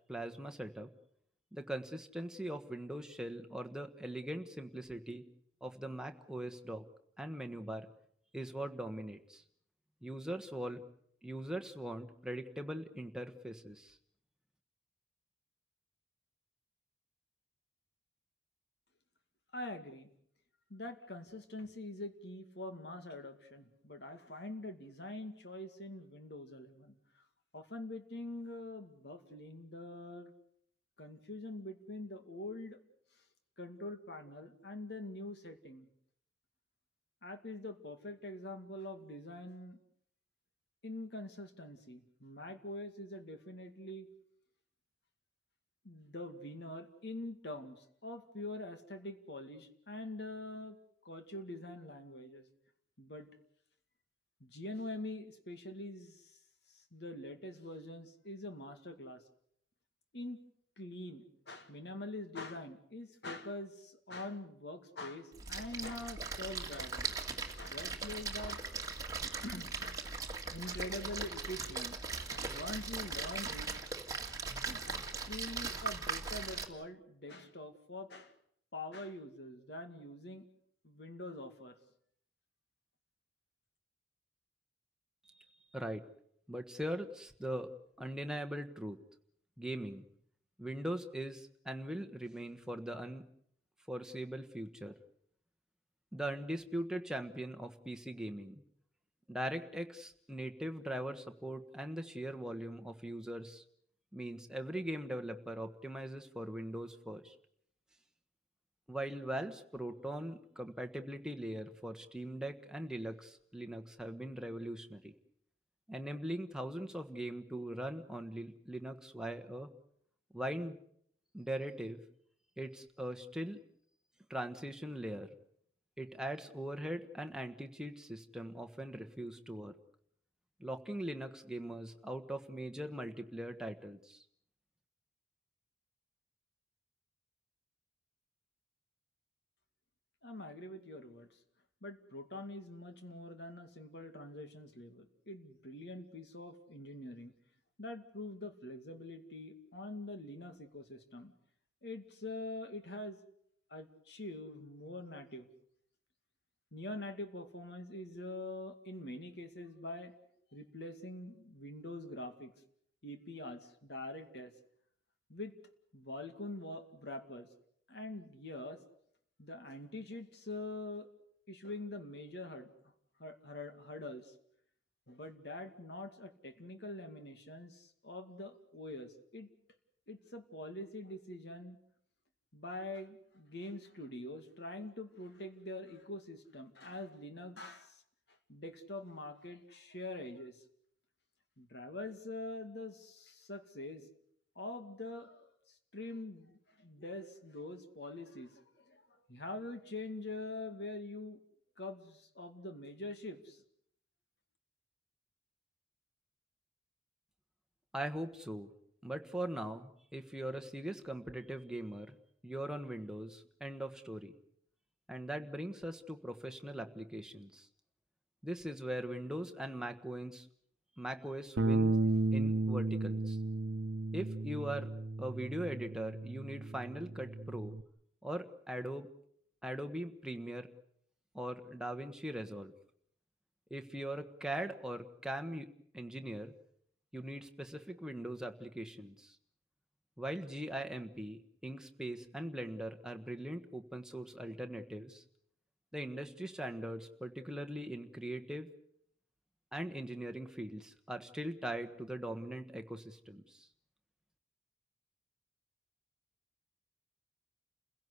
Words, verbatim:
plasma setup, the consistency of Windows shell, or the elegant simplicity of the Mac O S dock and menu bar is what dominates. Users, wall, users want predictable interfaces. I agree that consistency is a key for mass adoption, but I find the design choice in Windows eleven often between uh, buffering the confusion between the old control panel and the new setting. App is the perfect example of design inconsistency. Mac O S is a definitely the winner in terms of pure aesthetic polish and uh, couture design languages. But GNOME, especially s- the latest versions, is a masterclass in clean, minimalist design. Is focus on workspace and uh, self-driving. Workplace that incredibly efficient. Once you learn it, it's truly a better default desktop for power users than using Windows offers. Right, but here's the undeniable truth: gaming. Windows is and will remain for the unforeseeable future the undisputed champion of P C gaming. DirectX native driver support and the sheer volume of users means every game developer optimizes for Windows first. While Valve's Proton compatibility layer for Steam Deck and Linux, Linux have been revolutionary, enabling thousands of games to run on Li- Linux via a wine derivative, it's a still transition layer. It adds overhead and anti-cheat system often refuse to work, locking Linux gamers out of major multiplayer titles. I'm agree with your words, but Proton is much more than a simple transactions level. It's brilliant piece of engineering that proves the flexibility on the Linux ecosystem. It's uh, it has achieved more native. Neo-native performance is uh, in many cases by replacing Windows graphics, A P Is, DirectX with Vulkan wa- wrappers. And yes, the anti-cheats uh, issuing the major hur- hur- hur- hurdles, but that not a technical laminations of the O S. It it's a policy decision by game studios trying to protect their ecosystem as Linux desktop market share ages. Drivers uh, the success of the stream does those policies. Have you changed uh, where you cubs of the major shifts? I hope so. But for now, if you're a serious competitive gamer, you're on Windows, end of story. And that brings us to professional applications. This is where Windows and Mac O S, Mac O S win in verticals. If you are a video editor, you need Final Cut Pro or Adobe, Adobe Premiere or DaVinci Resolve. If you're a C A D or CAM u- engineer, you need specific Windows applications. While GIMP, Inkspace, and Blender are brilliant open source alternatives, the industry standards, particularly in creative and engineering fields, are still tied to the dominant ecosystems.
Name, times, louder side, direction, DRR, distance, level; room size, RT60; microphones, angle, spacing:
voice 1, 0.1-0.9 1.5-5.2 5.6-6.8 7.2-7.9 8.3-9.4 10.0-10.8 11.2-14.0 85.7-86.0 86.5-87.7 88.0-89.0 89.6-90.0 90.6-93.2 93.9-94.9 96.1-98.6 99.3-103.6 104.1-107.3 108.9-115.1 115.9-119.7 120.3-120.8 121.3-122.0 122.6-123.6 124.3-125.3 126.0-129.7 130.6-134.2 207.9-208.7 209.0-212.2 212.4-214.3 215.1-217.7 218.4-220.5 221.0-222.0 222.3-223.4 224.1-224.9 225.2-227.8 228.2-229.1 229.6-230.7 231.3-232.7 233.7-236.5 237.1-239.4 240.2-245.2 245.9-248.7 249.7-253.7, right 1 dB, 5° right, 5 dB, 1.4 m, -41 dB
voice 2, 19.5-20.1 20.7-27.0 27.5-30.3 31.0-32.8 33.6-35.9 37.2-39.8 40.8-44.1 45.8-50.8 51.0-52.4 53.0-53.3 54.4-56.4 56.7-59.2 60.1-60.4 60.8-67.1 67.6-68.7 69.4-70.1 70.4-72.0 72.3-73.7 74.7-78.3 78.7-80.4 80.8-81.8 140.2-141.3 141.8-147.3 147.8-151.3 151.8-153.2 153.7-155.5 156.7-160.1 160.5-162.5 163.0-164.5 165.3-165.6 165.9-167.5 167.9-168.8 169.4-171.1 171.5-172.7 173.2-174.3 175.1-179.5 180.1-181.8 182.5-188.0 188.3-190.6 191.6-194.1 194.6-201.4 201.8-203.6, left 2 dB, 60° left, 8 dB, 2.3 m, -45 dB
Splash splatter, 65.3-76.7, right 4 dB, 20° right, 2.2 m, -40 dB
Bass guitar, 221.6-227.8, right 2 dB, 75° right, 0.9 m, -34 dB
29.5 x 16.5 x 8.2 m, 0.68 s
head